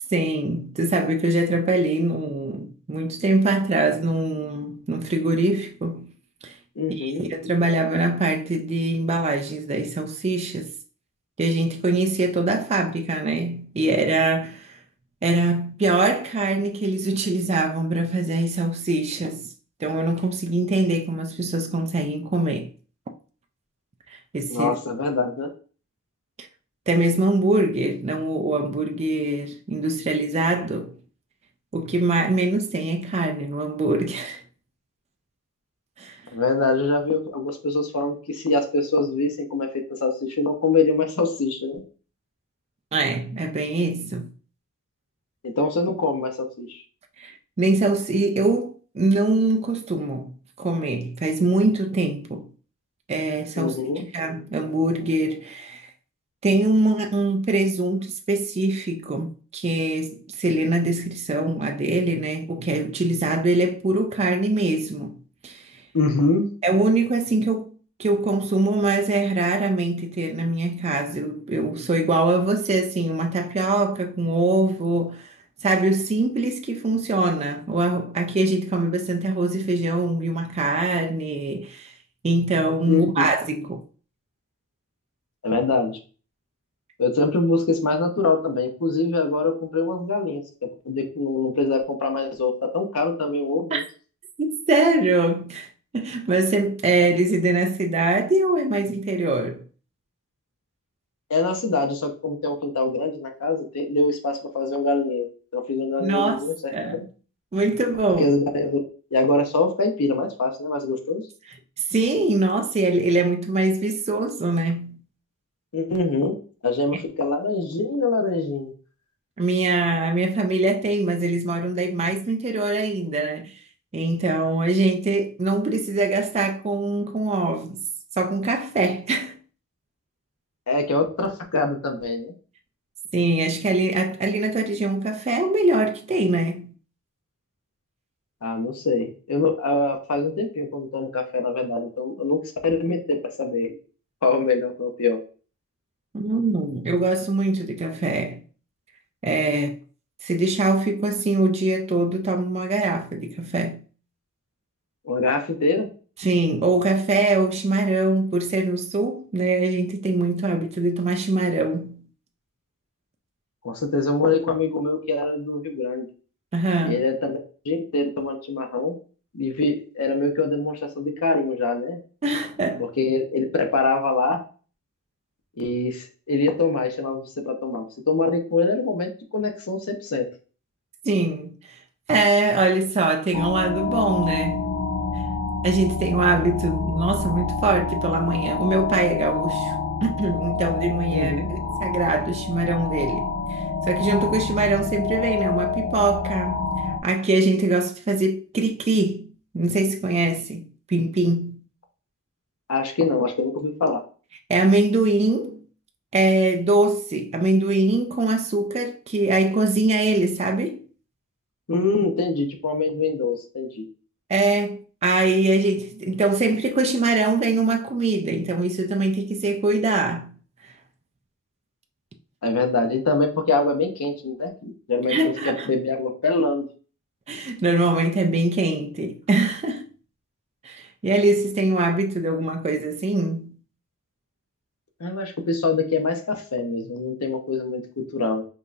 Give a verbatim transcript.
Sim, tu sabe que eu já trabalhei num, muito tempo atrás num, num frigorífico e Uhum. eu trabalhava na parte de embalagens das salsichas e a gente conhecia toda a fábrica, né? E era, era a pior carne que eles utilizavam para fazer as salsichas. Então eu não conseguia entender como as pessoas conseguem comer esse, Nossa, é verdade, né? até mesmo hambúrguer, não o, o hambúrguer industrializado. O que mais, menos tem é carne no hambúrguer. É verdade, eu já vi algumas pessoas falando que se as pessoas vissem como é feita a salsicha, não comeriam mais salsicha, né? É, é bem isso. Então você não come mais salsicha. Nem salsicha, eu não costumo comer, faz muito tempo. É, Uhum. salsicha, hambúrguer. Tem uma- um presunto específico que se lê na descrição a dele, né? O que é utilizado, ele é puro carne mesmo. Uhum. É o único assim que eu, que eu consumo, mas é raramente ter na minha casa. Eu, eu sou igual a você, assim, uma tapioca com ovo, sabe? O simples que funciona. O arro- aqui a gente come bastante arroz e feijão e uma carne, então o Uhum. básico. É verdade. Eu sempre busco esse mais natural também. Inclusive, agora eu comprei umas galinhas, para poder não não precisar comprar mais ovo. Tá tão caro também o ovo, né? Sério? Mas você é, reside na cidade ou é mais interior? É na cidade, só que como tem um quintal grande na casa, tem- deu espaço para fazer um galinheiro. Então eu fiz um galinheirozinho Nossa, certinho. muito E, as bom. galinhas- e agora é só ficar em pira, mais fácil, né? Mais gostoso. Sim, nossa, e ele, ele é muito mais viçoso, né? Uhum. A gema fica laranjinha, laranjinha. Minha, minha família tem, mas eles moram daí mais no interior ainda, né? Então a gente não precisa gastar com, com ovos, só com café. É, que é outra facada também, né? Sim, acho que ali, a- ali na tua região o café é o melhor que tem, né? Ah, não sei. Eu não- ah, faz um tempinho que eu não tomo café, na verdade, então eu nunca experimentei para saber qual é o melhor, qual é o pior. Hum, eu gosto muito de café. É, se deixar, eu fico assim o dia todo, tomo uma garrafa de café. Uma garrafa inteira? Sim, ou café ou chimarrão, por ser no sul, né? A gente tem muito hábito de tomar chimarrão. Com certeza. Eu morei com um amigo meu que era do Rio Grande. E ele Aham. é também o dia inteiro tomando chimarrão. E vi- era meio que uma demonstração de carinho já, né? Porque ele preparava lá e ele ia tomar, e chamava você para tomar. Você tomar ali com ele era um momento de conexão cem por cento. Sim. É, olha só, tem um lado bom, né? A gente tem um hábito, nossa, muito forte pela manhã. O meu pai é gaúcho, então de manhã é Uhum. sagrado o chimarrão dele. Só que junto com o chimarrão sempre vem, né? Uma pipoca. Aqui a gente gosta de fazer cri-cri. Não sei se conhece. Pim-pim. Acho que não, acho que eu nunca ouvi falar. É amendoim é, doce. Amendoim com açúcar, que aí cozinha ele, sabe? Hum, entendi, tipo um amendoim doce, entendi. É. Aí a gente. Então sempre com o chimarrão vem uma comida. Então isso também tem que ser cuidar. É verdade. E também porque a água é bem quente, né? Geralmente você quer beber água pelando. Normalmente é bem quente. E ali, vocês têm o hábito de alguma coisa assim? Eu acho que o pessoal daqui é mais café mesmo, não tem uma coisa muito cultural.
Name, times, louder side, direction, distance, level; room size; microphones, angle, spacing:
voice 1, 0.1-6.1 6.4-6.5 7.0-10.7 11.4-14.7 15.2-19.5 19.8-22.7 24.3-24.7 26.9-31.0 31.7-34.4 36.0-36.2 42.9-44.3 47.2-47.3 47.6-50.3 50.6-52.5 53.1-53.8 54.1-55.8 56.4-65.2 65.4-65.6 66.6-67.7 68.0-75.3 75.6-81.9 82.2-83.8 93.7-93.8 94.4-95.7 95.9-99.6 106.0-106.4 106.7-107.0 107.5-108.3 111.9-115.0 119.4-123.5 123.9-127.8 128.2-129.4 133.1-136.7 146.1-148.4 149.2-149.8 150.2-153.8 156.2-162.1 166.5-167.0 172.2-172.9 181.0-181.6 182.1-184.7 185.6-189.7 190.0-196.6 197.0-201.6 204.5-205.6 206.1-210.8 214.3-220.4 225.1-225.7 227.3-229.9 230.6-233.6, right 2 dB, 30° right, 0.4 m, -23 dB
voice 2, 6.8-7.2 24.5-25.5 36.3-39.7 40.0-41.8 45.4-46.8 53.6-54.1 65.9-66.5 82.9-83.3 85.4-86.0 87.0-90.4 90.8-93.8 101.3-107.0 108.2-108.8 109.1-111.2 115.7-116.3 116.6-118.7 130.7-132.3 138.4-143.8 144.2-145.2 155.0-155.9 163.6-166.1 166.8-167.4 167.6-168.9 169.3-172.0 172.8-174.4 175.6-180.2 191.1-191.5 202.7-204.0 211.7-213.8 222.4-226.7 235.0-238.4, left 3 dB, 90° left, 0.8 m, -24 dB
sound 1, 183.3-197.0, left 4 dB, 55° left, 0.5 m, -27 dB
5.2 x 2.7 x 2.4 m
head